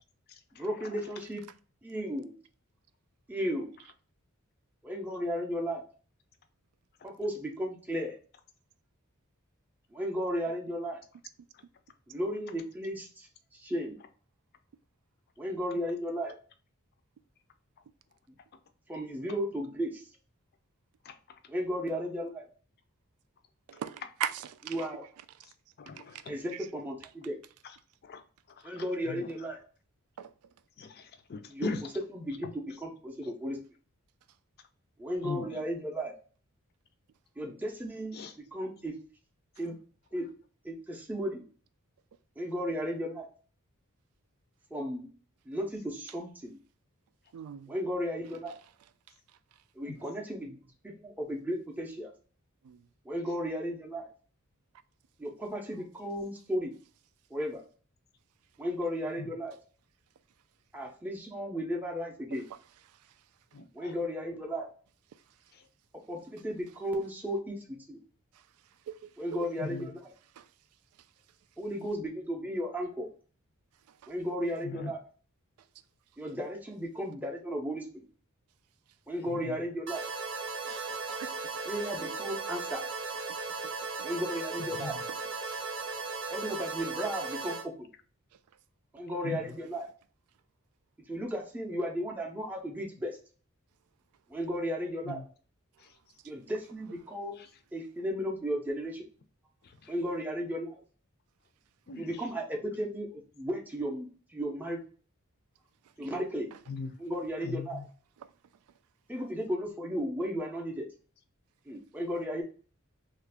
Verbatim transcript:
broken relationship, heal, heal. When God rearrange your life, purpose become clear. When God rearrange your life, glory replaced shame. When God rearrange your life, from zero to grace. When God rearrange your life, you are exempted from multitude. When God rearrange your life, your possession begin to become possession of Holy Spirit. When God rearrange your life, your destiny becomes a, a, a, a testimony. When God rearrange your life, from nothing to something. Mm. When God rearrange your life, we connect you with people of a great potential. Mm. When God rearrange your life, your poverty becomes story forever. When God rearrange your life, affliction will never rise again. When God rearrange your life, opportunity becomes so easy with you. When God rearrange your life, Holy Ghost begins to be your anchor. When God rearrange your life, your direction becomes the direction of Holy Spirit. When God rearrange your life, prayer becomes answer. When God rearrange your life, everyone that will brag becomes open. When God rearrange your life, it will look as if you are the one that knows how to do it best. When God rearrange your life, your destiny becomes a phenomenon to your generation. When God rearrange your life, you become an epitome of way to your to your marriage, to your marriage clay. When God rearrange your life, people begin to look for you when you are not needed. When God rearrange,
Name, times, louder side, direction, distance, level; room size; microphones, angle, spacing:
voice 1, 0.5-1.4 1.8-2.4 3.3-3.7 4.8-5.8 7.0-8.2 9.9-11.0 12.1-14.0 15.4-16.4 18.9-20.1 21.5-22.4 24.7-25.1 26.3-27.4 28.6-29.6 31.5-31.7 32.1-33.6 35.0-36.1 37.4-38.9 39.6-39.8 40.1-40.3 40.6-41.4 42.4-43.3 44.7-45.1 45.4-46.6 47.7-48.6 49.7-50.6 50.8-52.1 53.0-54.1 55.2-56.7 57.3-57.6 58.6-59.6 60.7-62.5 63.7-64.7 66.1-68.0 69.2-70.1 71.6-73.1 74.1-75.0 76.2-78.1 79.1-80.1 81.7-82.9 84.0-85.0 86.3-87.9 88.9-89.9 91.1-93.2 94.3-95.2 96.2-97.4 97.7-99.1 99.9-100.8 102.0-104.8 106.0-106.5 107.0-107.8 109.1-110.9 111.7-112.4, equal, 10° right, 0.5 m, -35 dB
voice 2, 23.7-24.7 26.1-26.2 30.2-30.3 47.3-47.7 52.6-52.8 68.9-69.0 70.4-70.5 74.0-74.1 80.7-81.3, right 9 dB, 90° right, 0.3 m, -38 dB
voice 3, 25.8-26.3 28.0-28.2 28.8-29.3 30.8-31.8 35.2-35.6 38.1-38.3 49.9-50.0 59.2-59.3 63.5-63.9 65.5-65.6 69.6-69.9 74.6-74.9 79.3-79.6 84.6-85.0 85.4-85.6 89.2-89.5 95.1-95.2 95.8-95.9 99.8-99.9 101.9-102.1 106.7-106.9 107.4-107.9, left 4 dB, 50° left, 0.4 m, -39 dB
sound 1, 79.9-87.6, right 4 dB, 60° right, 0.7 m, -37 dB
2.8 x 2.4 x 3.3 m
head